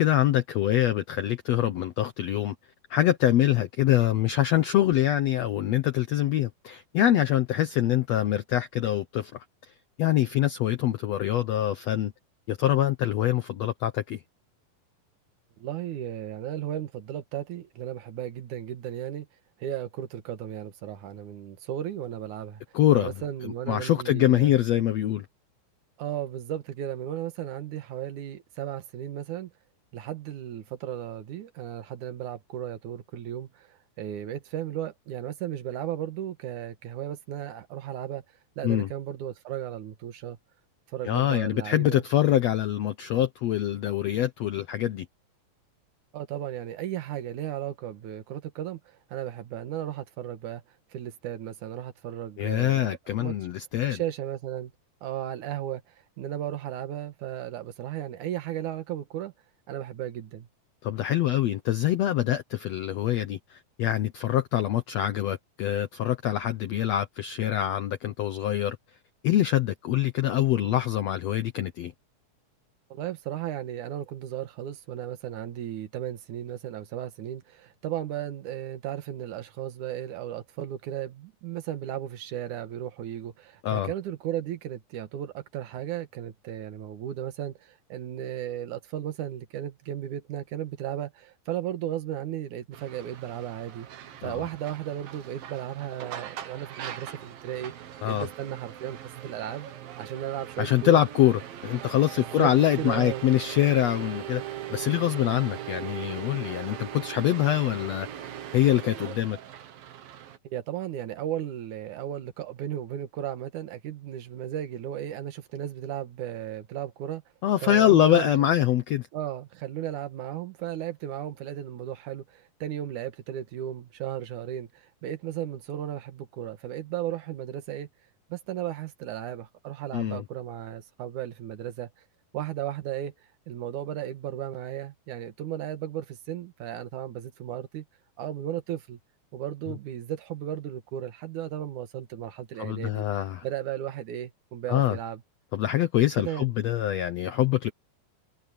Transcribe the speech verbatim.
كده عندك هواية بتخلّيك تهرب من ضغط اليوم، حاجة بتعملها كده مش عشان شغل يعني أو إن أنت تلتزم بيها، يعني عشان تحس إن أنت مرتاح كده وبتفرح، يعني في ناس هوايتهم بتبقى رياضة، فَن، يا ترى بقى أنت الهواية المفضلة بتاعتك إيه؟ والله يعني أنا الهواية المفضلة بتاعتي اللي أنا باحبها جدًا، جدًا يعني هي كرة القدم يعني بصراحة، أنا من صغري وأنا بالعبها، يعني الكورة، مثلًا وأنا معشوقة عندي الجماهير زي ما بيقولوا. آه بالضبط كده، من وأنا مثلًا عندي حوالي سبع سنين مثلًا لحد الفترة دي، أنا لحد الآن بالعب كورة يعتبر كل يوم، آآ بقيت فاهم اللي هو يعني مثلًا مش بالعبها برضه ك كهواية بس إن أنا أروح ألعبها، لأ ده أنا إمم. كمان برضه باتفرّج على المُطوشة، باتفرّج آه، برضه على يعني بتحب اللعيبة. تتفرّج على الماتشات والدوريات والحاجات دي. آه طبعًا، يعني أي حاجة ليها علاقة بكرة القدم أنا باحبها، إن أنا أروح أتفرّج بقى في الإستاد مثلًا، أروح أتفرّج ياه! آآ كمان ماتش في الإستاد. الشاشة مثلًا، آه على القهوة، إن أنا بقى أروح ألعبها، فلأ بصراحة يعني أي حاجة ليها علاقة بالكورة أنا باحبها جدًا. طب ده حلو أوي، أنت إزاي بقى بدأت في الهواية دي؟ يعني اتفرّجت على ماتش عجبك، آه، اتفرّجت على حد بيلعب في الشارع عندك أنت وصغير، إيه اللي شدّك؟ قُل لي كده أول لحظة مع الهواية دي كانت إيه؟ والله بصراحة يعني أنا وأنا كنت صغير خالص وأنا مثلًا عندي تمن سنين مثلًا أو سبع سنين، طبعًا بقى أن آآ أنت عارف إن الأشخاص بقى إيه أو الأطفال وكده مثلًا بيلعبوا في الشارع، بيروحوا وييجوا، آه. فكانت الكورة دي كانت يعتبر أكتر حاجة كانت يعني موجودة مثلًا، إن الأطفال مثلًا اللي كانت جنب بيتنا كانت بتلعبها، فأنا برضه غصبٍ عني لقيتني فجأة بقيت بالعبها عادي، آه. فواحدة واحدة برضه بقيت بالعبها وأنا في المدرسة في الابتدائي، بقيت آه. باستنى حرفيًا حصة الألعاب عشان ألعب شوية عشان كورة. تلعب كورة، أنت خلاص الكورة بالضبط علّقت كده معاك آه. من الشارع ومن كده، بس ليه غصبٍ عنّك؟ يعني قُل لي، يعني أنت ما كنتش حاببها والّا هي اللي كانت قدّامك؟ هي طبعًا يعني أول أول لقاء بيني وبين الكورة عامةً أكيد مش بمزاجي، اللي هو إيه، أنا شُفت ناس بتلعب بتلعب كورة، آه، فقُلت فيالّا بقى ماشي معاهم كده. آه، خلّوني ألعب معاهم، فلعبت معاهم، فلقيت إن الموضوع حلو، تاني يوم لعبت، تالت يوم، شهر، شهرين، بقيت مثلًا من صغري وأنا باحب الكورة، فبقيت بقى باروح المدرسة إيه، باستنى بقى حصة الألعاب، أخ أروح ألعب بقى إمم. كورة مع أصحابي بقى اللي في المدرسة، واحدة، واحدة إيه، الموضوع بدأ يكبر بقى معايا، يعني طول ما أنا قاعد باكبر في السِن، فأنا طبعًا بازيد في مهارتي، آه، من وأنا طفل، وبرضه إمم. بيزداد حُبّي برضه للكورة، لحد بقى طبعًا ما وصلت لمرحلة طب الإعدادي، ده بدأ بقى الواحد إيه، يكون بيعرف آه، يلعب، طب ده حاجة كويسة بدأ الحُب ده، يعني حُبّك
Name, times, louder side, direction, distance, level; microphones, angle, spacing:
voice 1, 0.0-2.5 2.9-9.4 10.0-12.1 12.5-14.2 22.7-23.1 23.4-25.3 38.6-38.9 41.0-45.1 52.4-54.0 60.8-68.8 69.2-71.9 83.6-83.9 94.2-94.4 98.0-98.3 100.6-104.4 104.7-109.4 117.4-119.1 129.9-130.2 142.6-143.4 144.7-145.0 145.5-147.7, left 12 dB, 75° left, 1.5 m, -24 dB
voice 2, 15.6-19.3 19.6-22.6 22.9-24.5 26.0-29.5 29.9-38.2 38.6-40.4 40.9-42.0 46.1-50.6 50.9-53.4 53.9-54.7 55.0-55.8 56.2-59.3 59.7-60.5 72.9-93.9 94.2-97.7 98.1-99.7 100.0-101.0 102.2-103.2 110.4-117.2 117.6-118.3 119.1-127.9 128.3-131.9 132.3-133.1 133.5-137.9 138.2-139.0 139.3-143.0 143.4-145.2 146.2-146.5, right 11 dB, 65° right, 2.8 m, -35 dB
Industrial forklift hydraulics, 92.7-110.4, right 11 dB, 80° right, 3.5 m, -40 dB
omnidirectional pair, 4.1 m